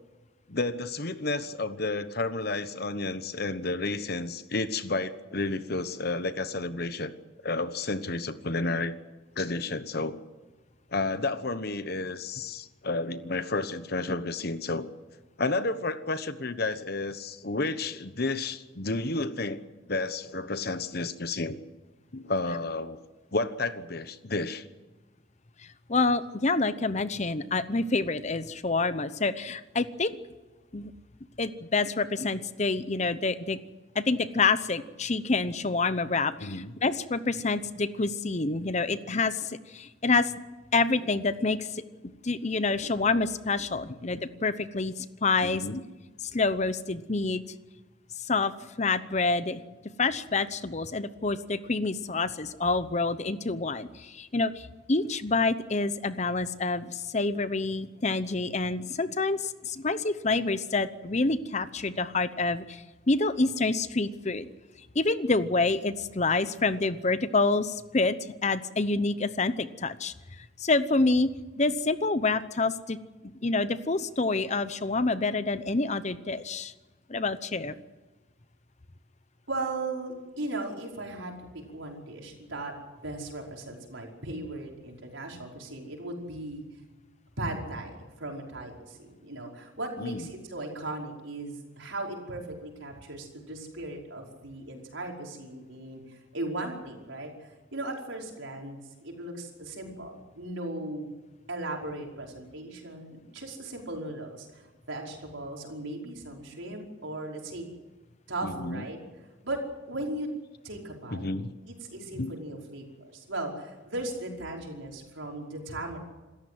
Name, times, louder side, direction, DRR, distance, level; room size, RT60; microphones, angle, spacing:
voice 1, 0.5-7.1 7.4-8.9 9.4-10.1 10.9-14.9 15.4-19.6 19.9-21.6 22.1-23.0 23.3-24.6 36.4-36.7 45.4-45.8 90.0-90.3 108.4-108.8 111.1-111.5 112.1-112.3, left 2 dB, 50° left, 12 dB, 1.1 m, -31 dB
voice 2, 25.9-30.2 30.7-30.9 31.4-33.6 33.9-40.3 40.7-41.8 42.2-45.6 46.3-47.4 48.2-48.5 48.8-49.6 50.0-64.5 64.9-68.2 68.4-70.1 70.6-71.3 71.6-73.0 73.4-76.7 77.1-77.7, left 3 dB, 35° left, 13 dB, 0.8 m, -27 dB
voice 3, 79.5-81.3 81.7-82.7 83.0-86.6 87.4-101.1 101.5-107.7 108.3-109.0 109.4-109.6 109.9-110.3 110.6-111.3 111.7-116.0, right 2 dB, 80° right, 0 dB, 5.1 m, -37 dB
27.0 x 14.0 x 7.8 m, 1.2 s
head